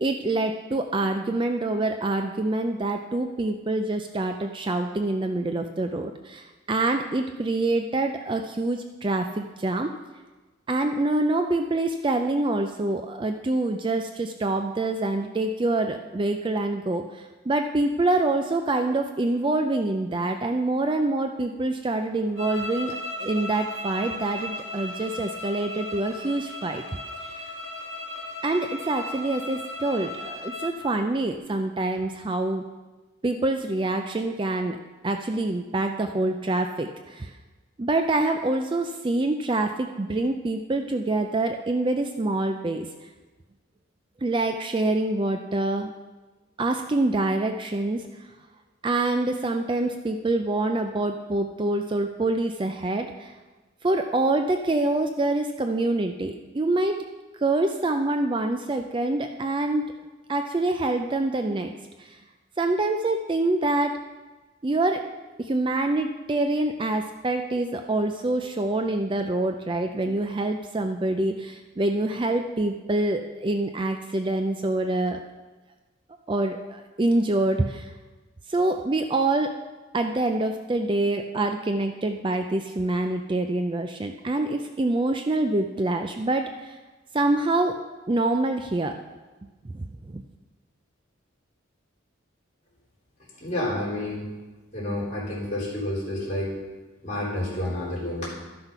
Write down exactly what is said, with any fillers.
It led to argument over argument that two people just started shouting in the middle of the road, and it created a huge traffic jam. And no, no people is telling also uh, to just stop this and take your vehicle and go. But people are also kind of involving in that, and more and more people started involving in that fight that it uh, just escalated to a huge fight. And it's actually, as I told, it's so funny sometimes how people's reaction can actually impact the whole traffic. But I have also seen traffic bring people together in very small ways, like sharing water, asking directions, and sometimes people warn about potholes or police ahead. For all the chaos, there is community. You might curse someone one second and actually help them the next. Sometimes I think that your humanitarian aspect is also shown in the road, right? When you help somebody, when you help people in accidents or uh, or injured. So we all at the end of the day are connected by this humanitarian version, and it's emotional whiplash but somehow normal here. Yeah, I mean, you know, I think festivals is like madness to another level.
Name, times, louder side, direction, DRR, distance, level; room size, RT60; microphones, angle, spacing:
voice 1, 0.0-9.9 10.7-26.8 27.2-27.5 28.4-32.6 33.2-34.8 35.0-37.3 37.8-42.9 44.2-45.9 46.6-48.0 48.8-53.3 53.8-57.0 57.4-59.9 60.3-61.7 62.0-62.2 62.6-64.0 64.6-65.0 65.4-75.2 76.3-77.9 78.5-79.5 79.9-86.8 87.1-87.8 88.1-89.0 89.7-90.2, right 2 dB, 25° right, 6 dB, 0.4 m, -26 dB
sound 1, 22.3-30.8, left 1 dB, 75° right, 2.3 m, -36 dB
voice 2, 93.4-94.3 94.7-96.5 97.0-98.3, left 1 dB, 35° left, -7 dB, 3.6 m, -29 dB
12.5 x 6.0 x 5.4 m, 1.2 s
head